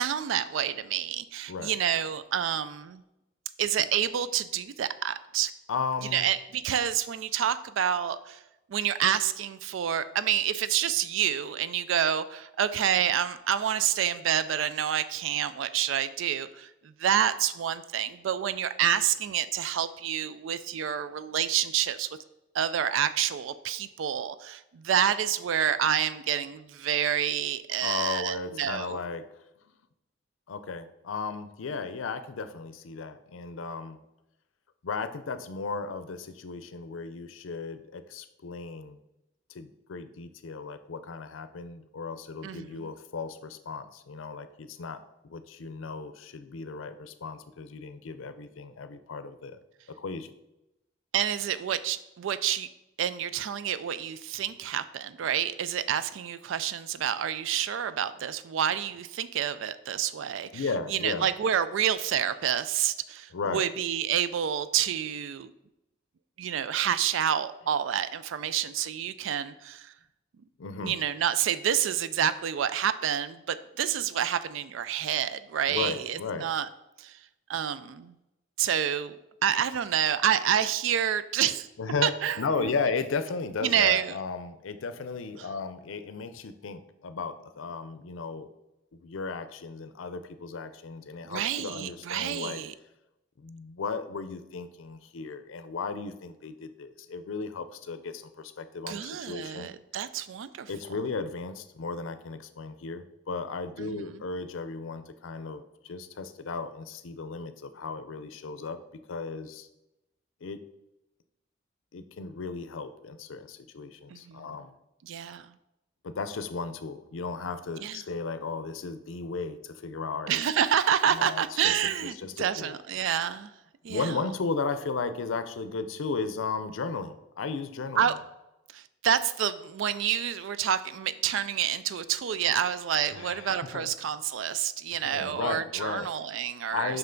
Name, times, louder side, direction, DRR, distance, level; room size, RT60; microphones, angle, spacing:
voice 1, 0.0-3.0 3.6-5.5 6.1-8.4 8.7-22.1 22.5-29.0 42.4-42.9 51.1-52.7 53.0-65.5 66.4-69.9 70.8-76.7 77.0-77.2 77.5-78.1 78.6-79.2 79.4-81.7 82.0-82.7 83.6-84.2 91.2-92.7 98.9-100.7 103.8-104.0 114.1-114.5 115.0-115.5 117.8-118.0 120.3-123.5 123.8-124.2 128.0-128.1 128.7-137.0, right 9 dB, 75° right, 14 dB, 0.3 m, -28 dB
voice 2, 5.7-6.3 27.8-29.2 30.5-34.0 34.8-39.0 39.5-49.6 50.0-50.3 60.5-61.3 63.3-63.7 70.6-71.0 75.7-76.5 81.8-88.5 88.9-92.6 93.4-99.7 100.7-108.8 109.1-109.7 110.4-110.6 111.9-114.7 116.0-120.4 121.1-121.7 122.2-122.8 123.9-128.1 133.1-133.9 135.0-136.1 136.7-137.0, left 4 dB, 80° left, 11 dB, 0.5 m, -35 dB
5.8 x 5.5 x 3.8 m, 0.90 s
head